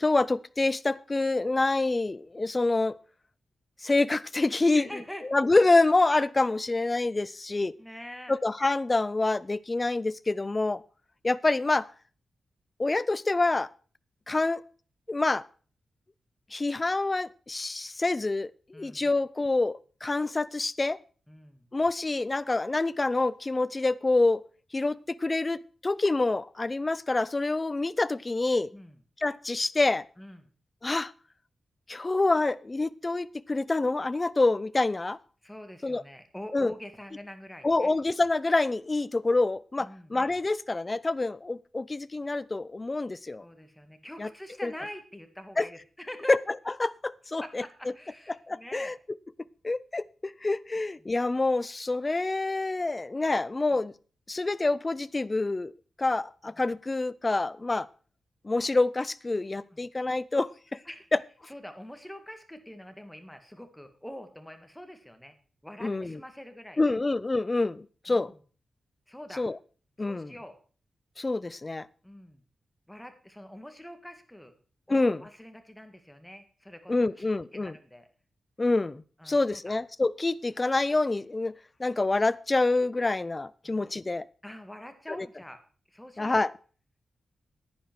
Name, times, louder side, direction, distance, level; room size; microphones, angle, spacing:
voice 1, 0.0-3.0 3.8-4.8 5.3-7.7 8.3-10.8 11.2-11.9 12.8-13.7 14.3-14.6 15.1-15.4 16.5-21.0 21.7-24.4 24.7-28.7 29.2-30.1 30.8-31.1 31.9-35.2 35.8-36.0 36.5-36.7 37.6-43.4 44.2-44.3 44.6-44.7 45.6-45.7 46.3-46.4 46.8-47.6 48.5-48.9 49.6-53.9 54.3-55.7 56.0-57.9 58.4-60.8 65.8-66.1 66.8-68.3 69.4-69.6 70.0-70.3 71.2-71.9 74.9-75.2 76.9-77.7 78.6-84.3 86.2-86.5, left 2 dB, 25° left, 0.5 m, -27 dB
voice 2, 4.7-5.2 7.8-8.3 18.7-19.1 21.3-21.7 28.7-29.0 30.2-30.5 35.4-37.9 39.8-40.2 43.4-46.3 47.4-49.0 51.0-51.1 53.7-53.8 56.5-56.7 59.7-59.8 60.9-61.1 61.4-65.4 65.6-67.0 68.1-68.4 69.1-69.5 70.0-70.6 72.0-72.4 72.9-74.5 74.9-78.1 79.2-79.8 83.6-83.8 84.4-85.6 85.9-86.4, left 1 dB, 5° left, 1.8 m, -45 dB
10.5 x 10.0 x 4.6 m
wide cardioid pair, 100°, 0 cm